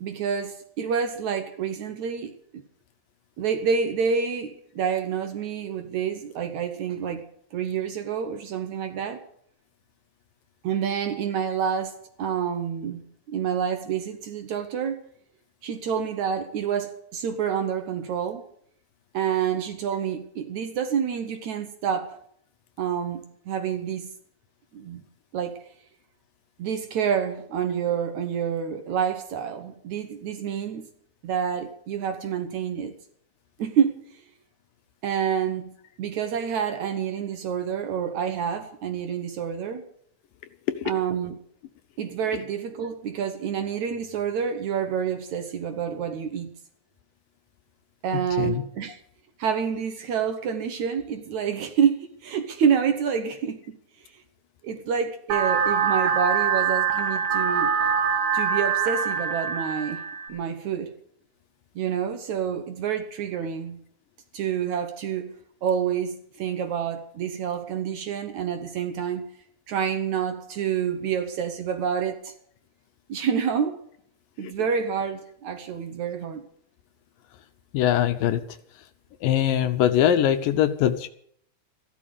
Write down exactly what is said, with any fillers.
because it was like recently they they they diagnosed me with this, like I think like three years ago or something like that. And then in my last um in my last visit to the doctor, she told me that it was super under control, and she told me, "I- this doesn't mean you can stop um, having this, like this care on your on your lifestyle. This, this means that you have to maintain it." And because I had an eating disorder, or I have an eating disorder, um, it's very difficult because in an eating disorder you are very obsessive about what you eat, and Okay. having this health condition, it's like you know, it's like it's like uh, if my body was asking me to to be obsessive about my my food, you know. So it's very triggering to have to always think about this health condition, and at the same time trying not to be obsessive about it. You know, it's very hard. Actually, it's very hard. Yeah, I got it. Um, but yeah, I like it that that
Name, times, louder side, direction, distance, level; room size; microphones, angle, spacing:
voice 1, 0.0-2.3 3.4-9.2 10.6-15.0 15.6-18.5 19.1-22.2 22.8-24.1 24.7-25.1 25.3-25.6 26.6-30.9 31.2-33.0 33.6-34.0 35.0-39.9 40.9-41.4 42.0-46.6 48.0-49.0 49.4-53.8 54.1-54.2 54.6-57.7 58.3-60.9 61.8-63.8 64.3-69.3 69.7-72.3 73.1-73.8 74.4-76.4, right 7 dB, 65° right, 2.1 m, -28 dB
sound 1, 55.3-60.3, right 7 dB, 90° right, 4.3 m, -24 dB
voice 2, 77.7-78.4 79.2-81.1, left 10 dB, 75° left, 2.3 m, -22 dB
14.5 x 12.5 x 6.8 m
omnidirectional pair, 4.3 m